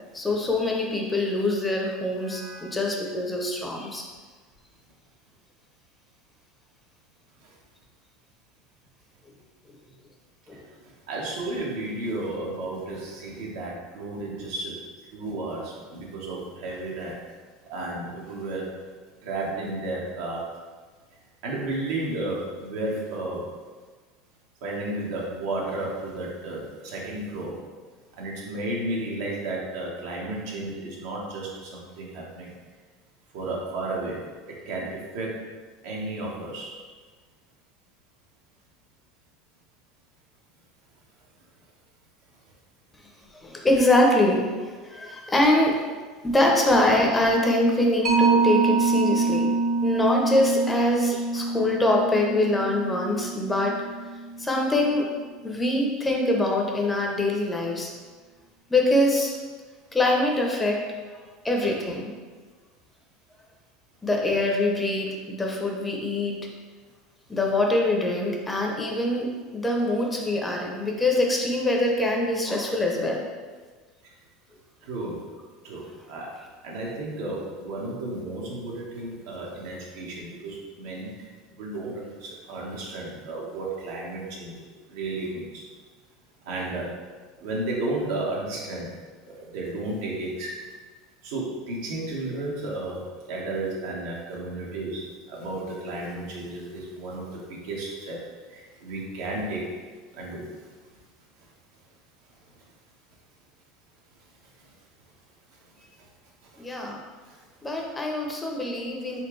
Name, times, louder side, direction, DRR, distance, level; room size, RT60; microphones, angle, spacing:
voice 1, 0.1-4.0 10.5-10.6 43.4-45.8 46.2-49.5 49.8-53.8 54.4-55.1 55.4-57.9 58.7-59.3 59.9-60.9 61.1-61.2 61.4-62.1 64.0-66.4 67.3-69.3 69.5-73.2 106.6-107.0 107.6-109.2, left 1 dB, 10° left, 0 dB, 0.7 m, -24 dB
voice 2, 2.2-2.7 7.4-7.5 10.5-10.6 11.1-14.7 15.1-17.2 17.7-18.7 19.2-20.4 21.4-23.4 24.6-27.6 28.1-32.5 33.3-35.4 35.8-36.7 74.0-74.1 74.8-75.2 75.6-76.4 76.6-85.6 86.4-86.9 87.4-88.9 89.2-90.6 91.2-98.2 98.5-99.7 100.1-100.5 106.0-106.1 106.5-106.6 107.2-107.3, right 2 dB, 75° right, -3 dB, 1.3 m, -33 dB
Mallet percussion, 48.0-55.1, right 4 dB, 35° right, 1.0 m, -26 dB
4.4 x 3.7 x 3.2 m, 1.4 s
supercardioid pair, 130°, 0 cm